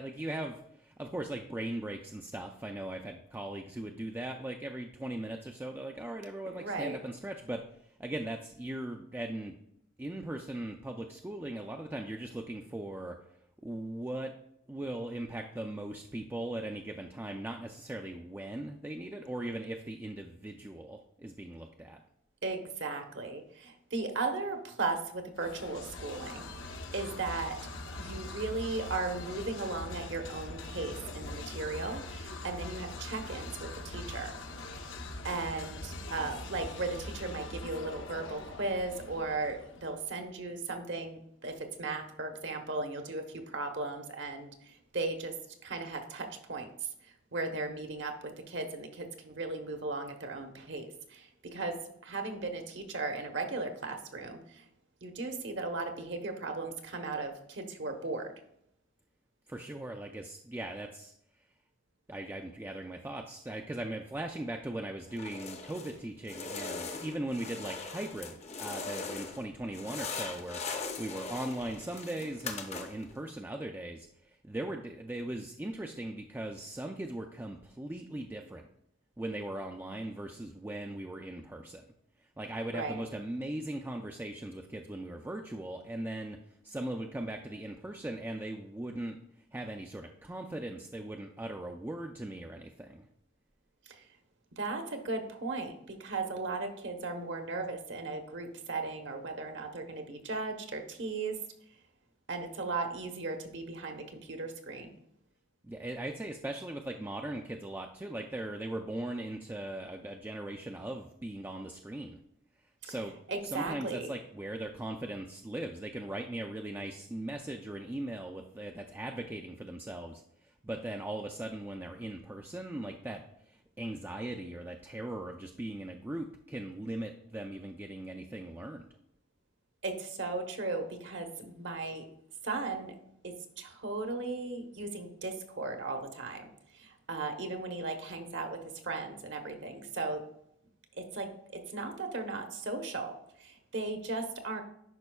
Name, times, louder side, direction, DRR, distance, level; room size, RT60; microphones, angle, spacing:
voice 1, 0.0-9.6 10.0-13.2 13.6-14.3 14.7-22.0 59.5-61.1 62.1-78.6 79.2-81.8 82.4-86.4 86.6-89.2 89.5-93.1 105.6-112.2 112.8-123.2 123.5-128.8, right 1 dB, 10° right, 2 dB, 0.3 m, -39 dB
voice 2, 6.5-7.0 22.4-27.6 28.0-34.3 35.2-46.7 47.0-54.6 55.0-58.3 82.7-83.0 93.9-94.0 94.6-101.4 102.3-104.9 112.8-112.9 113.3-114.1 129.8-132.0 132.4-132.9 133.2-140.2 141.0-144.6, right 3 dB, 60° right, 5 dB, 1.0 m, -37 dB
sound 1, 25.3-40.0, left 2 dB, 75° left, 0.8 m, -43 dB
sound 2, 65.1-66.0 66.2-69.4 69.7-73.1, left 4 dB, 35° left, 0.6 m, -40 dB
11.0 x 5.2 x 2.3 m, 0.73 s
head